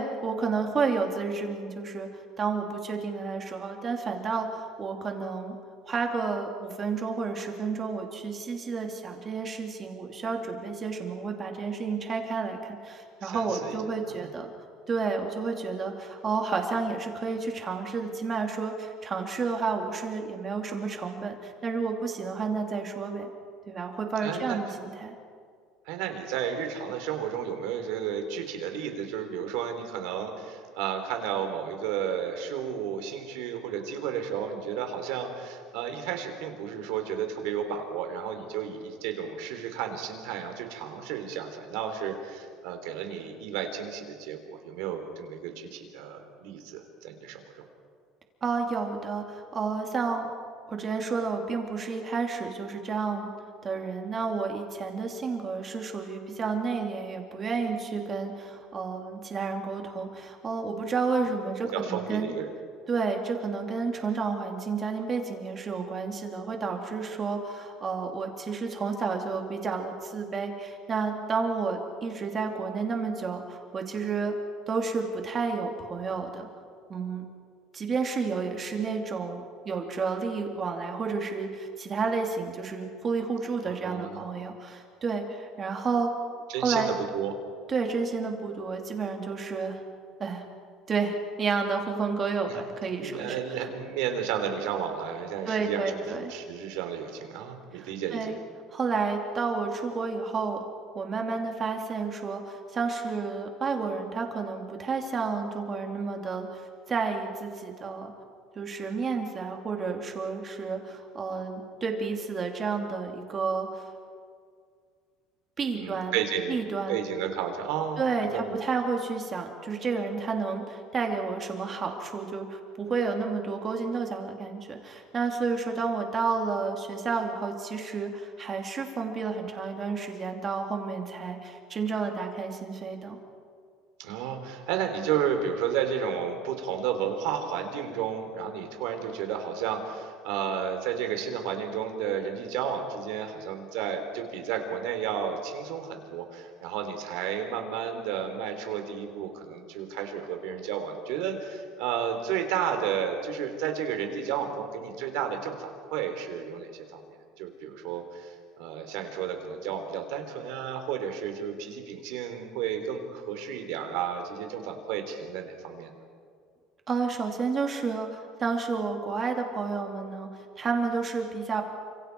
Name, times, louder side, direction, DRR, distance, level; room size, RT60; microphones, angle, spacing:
voice 1, 0.0-2.1 2.4-5.5 5.9-14.5 14.9-23.3 23.7-25.1 48.4-50.3 50.7-53.3 53.6-62.3 62.9-74.3 74.7-76.5 76.9-77.2 77.7-86.1 86.6-86.9 87.7-89.8 90.2-90.4 90.9-93.4 95.5-96.3 97.7-98.4 98.7-100.6 100.9-108.1 108.5-113.9 115.6-116.2 116.5-117.0 118.0-133.2 166.9-170.3 170.6-171.6, right 4 dB, 25° right, 2 dB, 2.8 m, -31 dB
voice 2, 13.2-13.8 14.2-14.3 24.2-24.6 25.8-47.6 61.7-62.5 83.6-84.2 86.5-87.3 92.5-92.6 93.0-98.3 115.8-116.6 116.9-118.6 134.0-165.9, right 8 dB, 85° right, 5 dB, 3.3 m, -32 dB
29.5 x 26.5 x 4.7 m, 2.1 s
cardioid pair, 160°, 0 cm